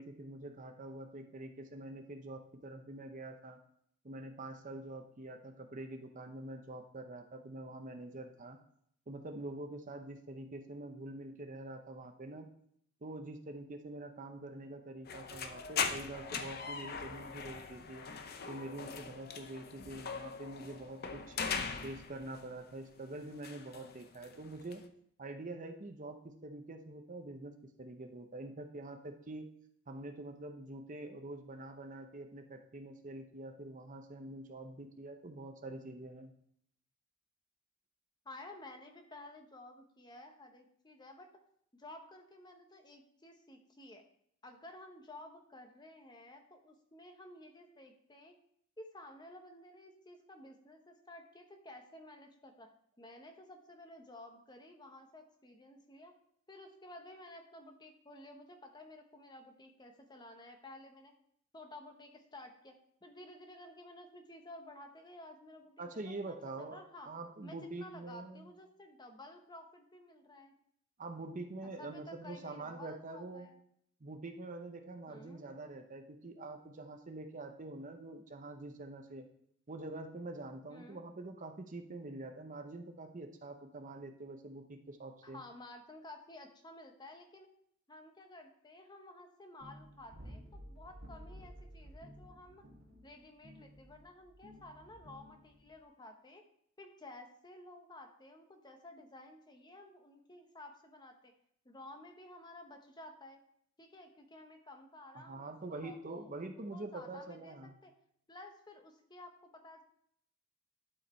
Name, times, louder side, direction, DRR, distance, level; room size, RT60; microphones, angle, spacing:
voice 1, 0.0-3.6 4.0-8.6 9.1-12.5 13.0-18.0 18.5-21.4 21.8-24.8 25.2-29.5 29.9-36.3 65.8-68.5 71.0-73.5 74.0-79.3 79.7-85.4 105.1-107.7, right 2 dB, 35° right, 6 dB, 0.7 m, -45 dB
sound 1, 15.1-22.5 22.8-24.8, left 5 dB, 45° left, 0.7 m, -41 dB
voice 2, 38.2-41.3 41.7-44.0 44.4-48.3 48.8-52.7 53.0-56.1 56.5-61.1 61.5-62.7 63.0-67.1 67.4-70.5 71.6-73.6 75.1-75.4 80.7-81.1 85.2-87.5 87.9-90.4 90.7-92.6 93.0-96.4 96.8-101.3 101.6-103.4 103.8-106.4 106.7-107.9 108.3-109.8, left 1 dB, 20° left, 4 dB, 1.0 m, -53 dB
sound 2, 89.6-95.8, equal, 85° right, 2.6 m, -53 dB
11.0 x 4.8 x 4.3 m, 0.68 s
head